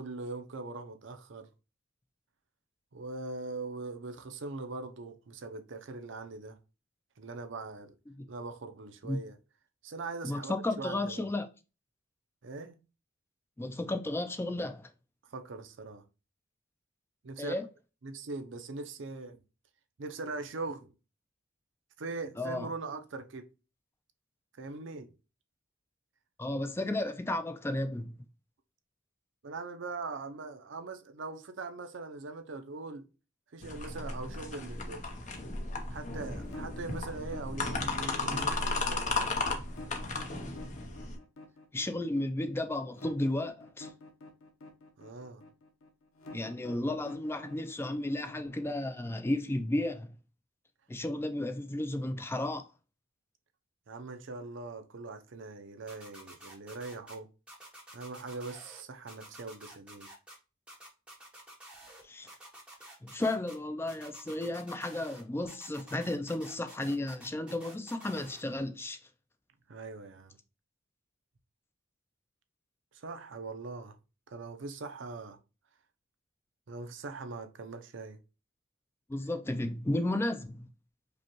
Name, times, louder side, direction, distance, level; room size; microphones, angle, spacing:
voice 1, 0.0-1.5 2.9-6.6 7.2-7.9 8.3-9.4 9.8-11.3 12.4-12.8 15.3-16.0 17.2-17.5 18.0-19.4 20.0-20.9 22.0-23.5 24.5-25.1 29.4-33.0 33.5-35.0 35.9-39.3 45.0-45.4 53.9-57.3 57.9-60.1 69.7-70.4 72.9-74.0 74.3-75.4 76.7-78.2, right 3 dB, 65° right, 0.6 m, -41 dB
voice 2, 10.2-11.5 13.6-14.9 17.4-17.6 22.4-22.7 26.4-28.1 41.7-43.9 46.3-50.1 50.9-52.7 62.0-62.3 63.0-69.0 79.1-80.7, left 1 dB, 10° left, 0.3 m, -33 dB
sound 1, 33.6-41.2, left 3 dB, 40° left, 0.7 m, -35 dB
sound 2, 36.4-49.3, left 2 dB, 90° left, 0.8 m, -49 dB
sound 3, 55.9-57.1 57.5-58.8 59.1-60.3 60.7-62.0 62.3-63.5 63.9-65.2 65.5-68.4, right 1 dB, 5° right, 1.1 m, -50 dB
5.0 x 2.2 x 3.0 m
head